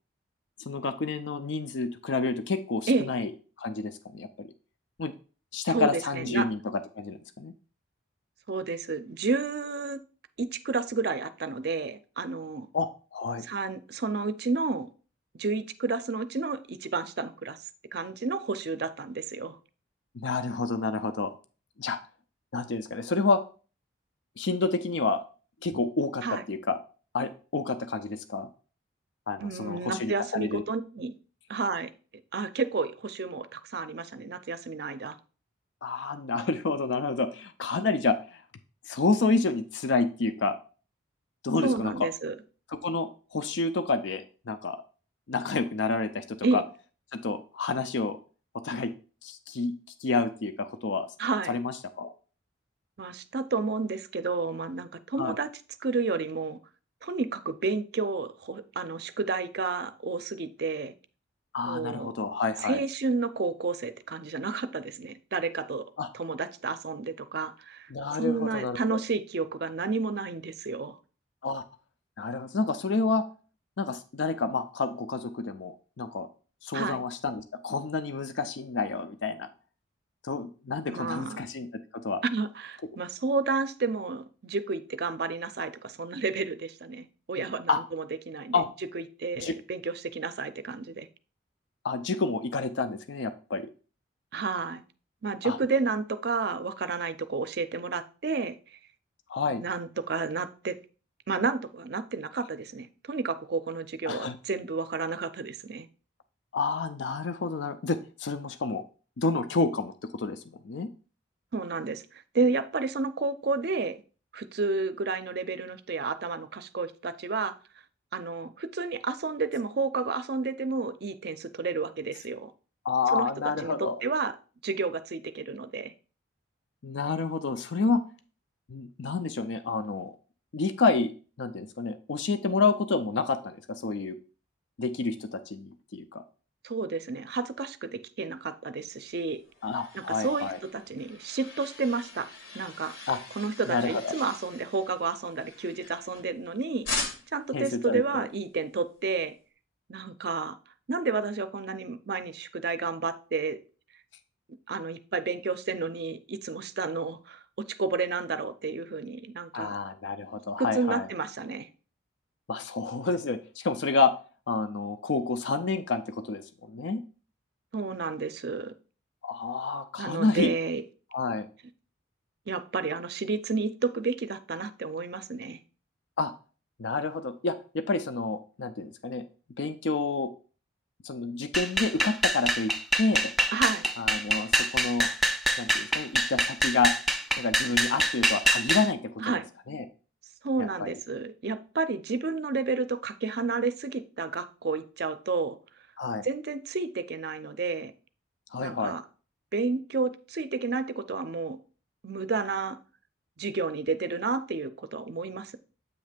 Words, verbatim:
その学年の人数と比べると結構少ええ。ない感じですかね、やっぱり。もう、下からそうですね、さんじゅうになんとかって感じなんですかね？そうです。じゅういちクラスぐらいあったので、あの、あ、はい。さんそのうちのじゅういちクラスのうちの一番下のクラスって感じの補習だったんですよ。なるほどなるほど。じゃ、なんていうんですかね、それは頻度的には結構多かったはい。っていうか、あれ、多かった感じですか？あの、そのうーん、補習に出夏休みごされるとにはい。え、あ、結構補習もたくさんありましたね、夏休みの間。ああ、なるほどなるほど。かなりじゃ、想像以上に辛いっていうか、どうですか、なそうなんんか、です。そこの補習とかで、なんか、仲良くなられた人とええ。か、ちょっと話をお互い聞き聞き合うっていうかことははい。されましたか？ま、したと思うんですけど、ま、なんか友はい。達作るよりも、とにかく勉強、ほあの、宿題が多すぎて、ああ、なるほもど、はいう青はい。春の高校生って感じじゃなかったですね。誰かとあ、友達と遊んでとか、そんなるほどななるほど。楽しい記憶が何もないんですよ。あ、なるほど。なんかそれは、なんか、す誰か、ま、かご家族でも、なんか相はい。談はしたんですか？こんなに難しいんだよみたいな。となんでこんな難ましいんだってことあ、は。結構ま、相談しても、塾行って頑張りなさいとかそんなレベルでしたね。親は何あ、ともできないんで、あ、塾行ってじゅ勉強してきなさいって感じで。あ、塾も行かれたんですね、やっぱり。はい。ま、塾あ、でなんとかわからないとこ教えてもらって、はい。なんとかなって、ま、なんとかなってなかったですね。とにかく高校の授業は全部わからなかったですね。ああ、なるほどなるで、それもしかも、どの教科もってことですもんね。そうなんです。で、やっぱりその高校で、普通ぐらいのレベルの人や頭の賢い人たちは、あの、普通に遊んでても放課後遊んでてもいい点数取れるわけですよ。そのああ、なる人たちにとってほど。は、授業がついてけるので。なるほど、それは、ん、なんでしょうね、あの、理解なんていうんですかね、教えてもらうことはもうなかったんですか？そういう、できる人たちにっていうか。そうですね、恥ずかしくて聞けなかったですし、あ、なんかそういうはいはい。人たちに嫉妬してました。なんか、あ、この人たちはいつなるほど。も遊んで、放課後遊んだり、休日遊んでるのに、ちゃんと点テストで数取れて。はいい点取って、なんか、なんで私はこんなに毎日宿題頑張って、あの、いっぱい勉強してんのに、いつも下の落ちこぼれなんだろうっていう風に、なんか、ああ、なるほど、卑はいはい。屈になってましたね。ま、そうですよね。しかもそれが、あの、高校さんねんかんってことですもんね。そうなんです。ああ、なのかなりで、はい。やっぱり、あの、私立に行っとくべきだったなって思いますね。あ、なるほど。いや、やっぱりその、なんていうんですかね、勉強その受験で受かったからといって、はい。あの、そこの、なんていうんですかね、行った先が、なんか自分に合ってるとは限らないってことではい。すかね？そうなんやっぱり。です。やっぱり自分のレベルとかけ離れすぎた学校行っちゃうと、はい。全然ついてけないので、はいはい。なんか、勉強ついてけないってことはもう、無駄な授業に出てるなっていうことは思います。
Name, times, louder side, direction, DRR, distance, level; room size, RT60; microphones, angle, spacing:
voice 1, 0.7-3.3 3.6-4.5 5.0-5.1 5.5-6.6 7.0-7.5 12.7-13.4 20.1-21.3 21.8-22.0 22.5-23.4 24.4-25.2 25.6-26.8 27.1-28.5 29.3-30.6 35.8-38.4 38.9-40.5 41.4-41.9 42.8-44.8 45.3-46.6 47.1-48.2 48.6-48.9 49.2-49.8 50.0-51.1 51.5-52.1 55.2-55.4 61.5-62.8 66.0-66.1 67.9-69.0 71.4-71.6 72.2-73.2 73.8-76.3 76.6-79.5 80.2-82.2 87.4-87.8 88.5-88.7 89.4-89.5 91.8-93.7 95.4-95.6 99.3-99.6 104.1-104.4 106.5-108.8 109.2-110.9 122.8-124.0 126.8-128.0 128.7-130.1 130.5-131.1 131.4-134.2 134.8-136.2 139.6-140.6 143.1-143.2 143.7-144.1 147.5-148.2 159.5-161.1 162.5-164.1 164.5-167.0 169.2-170.5 171.1-171.5 176.2-176.3 176.8-179.2 179.6-180.3 181.0-182.7 183.0-183.2 184.0-185.1 185.6-186.9 187.4-189.4 189.7-189.8 190.8-190.9 196.0-196.2 198.5-198.9, left 4 dB, 70° left, 10 dB, 0.5 m, -29 dB
voice 2, 5.7-6.5 8.5-10.0 10.4-12.7 13.5-14.9 15.4-17.6 17.9-19.6 26.2-26.4 29.4-31.1 31.5-31.9 32.3-35.2 41.6-42.3 46.4-46.6 51.2-51.5 53.0-55.5 55.8-56.6 57.0-60.9 61.7-62.1 62.6-65.8 66.1-71.0 76.7-77.0 80.9-81.4 82.3-88.6 88.9-91.1 94.3-94.8 95.2-98.6 99.5-100.8 101.3-105.9 111.5-112.0 112.3-114.0 114.3-117.5 118.1-122.5 123.1-124.3 124.6-125.9 136.6-139.4 139.9-142.3 142.5-143.0 143.4-149.3 149.9-150.6 150.9-153.6 154.7-157.4 157.7-159.8 160.6-161.7 167.7-168.7 170.0-170.8 172.5-175.6 183.5-183.9 189.2-189.5 190.4-195.6 196.2-197.9 198.6-199.0 199.5-201.6 202.0-202.8 203.4-205.6, right 4 dB, 55° right, 13 dB, 0.5 m, -31 dB
sound 1, 139.1-146.4 146.8-147.5, left 3 dB, 85° left, 1.7 m, -40 dB
sound 2, 181.5-188.9, equal, ahead, 0.3 m, -26 dB
8.1 x 3.2 x 5.0 m, 0.36 s
head